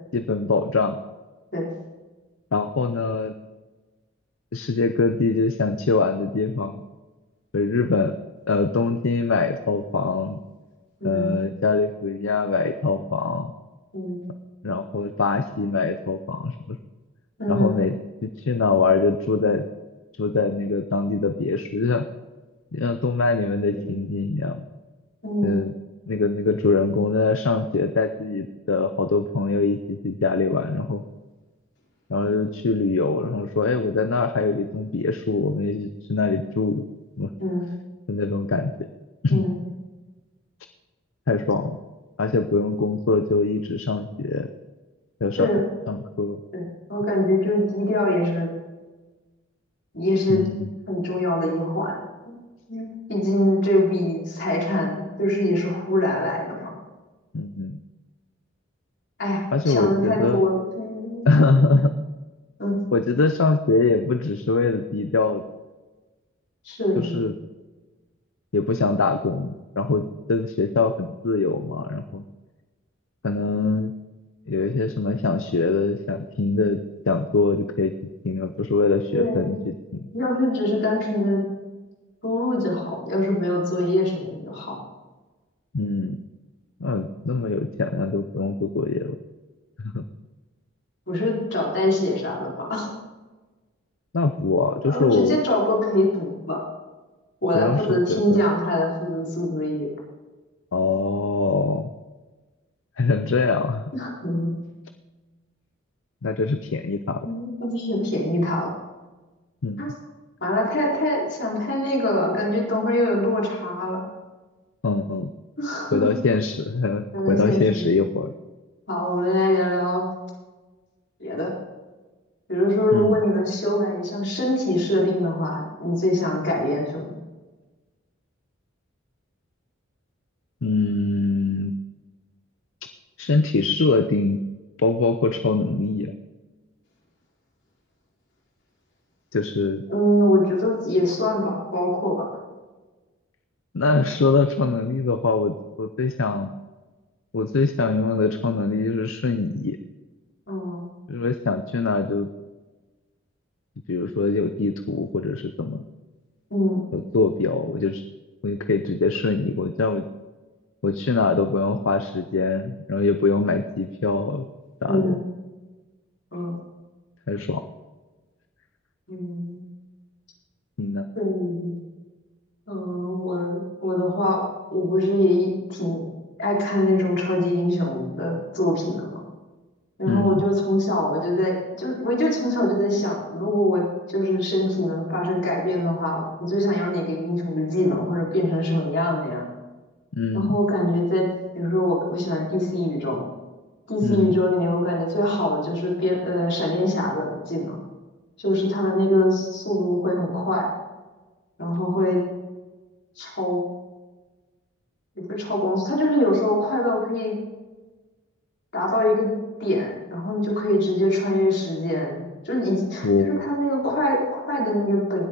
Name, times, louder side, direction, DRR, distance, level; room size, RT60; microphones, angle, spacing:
voice 1, 0.1-1.0 2.5-3.3 4.5-6.8 7.5-8.1 8.5-10.4 11.0-13.5 14.6-16.8 17.5-18.0 18.2-19.6 20.2-22.1 22.7-24.7 25.4-25.7 26.1-31.0 32.1-36.9 37.2-37.3 38.1-38.9 39.2-39.4 41.3-41.8 42.2-44.5 45.2-45.5 45.9-46.4 50.3-50.7 57.3-57.8 59.5-60.4 61.2-61.9 62.9-65.4 67.0-67.3 68.5-72.2 73.2-73.9 74.5-76.8 77.1-77.9 78.2-80.0 85.7-86.2 86.8-89.2 89.9-90.0 94.1-95.4 97.5-98.4 100.7-101.9 103.0-103.8 106.2-107.3 109.6-109.8 114.8-115.3 115.9-118.3 122.9-123.2 130.6-131.7 133.2-134.4 134.8-136.1 139.3-139.8 143.7-146.5 147.3-149.8 151.1-152.3 153.9-155.8 156.9-158.0 158.4-160.0 160.8-164.5 164.8-165.2 167.3-167.6 170.8-171.0 180.1-180.4 190.1-190.6 194.0-194.3 213.0-213.5, left 3 dB, 70° left, 10 dB, 0.6 m, -23 dB
voice 2, 11.0-11.4 13.9-14.2 17.4-17.8 23.8-23.9 25.2-25.6 37.4-37.7 39.3-39.6 45.4-45.6 46.5-48.5 49.9-50.4 50.9-52.4 52.7-56.7 59.2-61.3 62.6-62.8 66.6-67.2 79.1-79.5 80.1-81.4 82.2-84.8 91.1-92.9 94.8-96.6 97.4-99.9 103.9-104.6 107.2-108.7 109.8-109.9 110.4-114.0 115.6-116.1 117.1-118.0 118.9-120.1 121.2-121.5 122.5-127.1 139.9-142.3 150.5-150.9 156.5-156.8 164.9-165.2 166.3-166.5 169.1-169.6 171.1-171.8 172.7-174.4 174.7-176.0 176.4-179.1 180.0-189.4 190.3-191.3 191.5-193.3 193.9-197.8 198.4-200.7 201.6-202.2 203.2-203.6 205.2-207.4 208.7-209.3 209.6-215.2, left 1 dB, 55° left, -3 dB, 4.2 m, -23 dB
19.5 x 8.2 x 3.8 m, 1.2 s
head